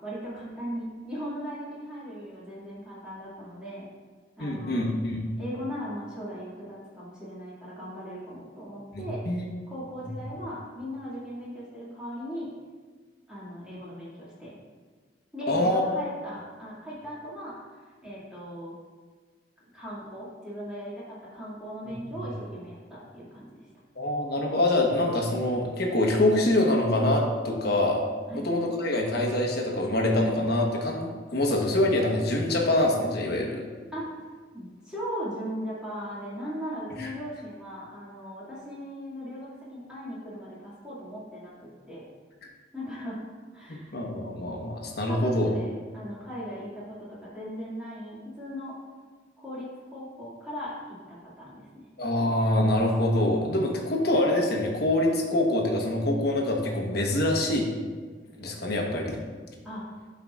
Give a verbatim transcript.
割と簡単に、日本の大学に入るよりは全然簡単だったので、あうんうんの、うん。英語ならまあ将来役立つかもしれないから頑張れるかもと思って、ええ、高校時代はみんなが受験勉強してる代わりに、あの、英語の勉強して、で、大学入っああ、た、あ、入った後は、えっと、観光、自分がやりたかった観光の勉強を一生懸命やったっていう感じでした。ああ、なるほど。あ、じゃあ、なんかその、結構表記資料なのかなとか、はい。もともと海外に滞在してとか生まれたのかなってかん思ってたけど、そういうわけではなくて、純ジャパなんですね、じゃあ、いわゆる。あ、超純ジャパで、なんならうちの両親は、あの、私の留学先に会いに来るまでパスポート持ってなくって、だからまあまあまあまあ、なる家ほど。族で、あの、海外行ったこととか全然ない、普通の公立高校から行ったパターンですね。ああ、なるほど。でも、ってことはあれですよね、公立高校っていうか、その高校の中で結構珍しいですかね、やっぱり。あ、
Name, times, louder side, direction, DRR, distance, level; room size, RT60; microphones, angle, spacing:
voice 1, 0.0-3.9 4.4-4.9 5.4-9.2 9.7-12.5 13.3-14.5 15.3-18.7 19.7-23.6 28.3-28.5 33.9-34.1 34.5-42.0 42.7-43.2 43.5-43.9 45.0-48.8 49.4-51.9 59.6-59.8, equal, 5° right, -9 dB, 2.1 m, -38 dB
voice 2, 4.4-5.2 8.9-9.5 10.0-10.1 15.5-15.9 24.0-28.0 28.3-33.6 37.0-37.1 43.9-45.5 52.0-57.7 58.4-59.1, left 1 dB, 60° left, 0 dB, 1.1 m, -25 dB
11.5 x 4.8 x 2.4 m, 1.5 s
head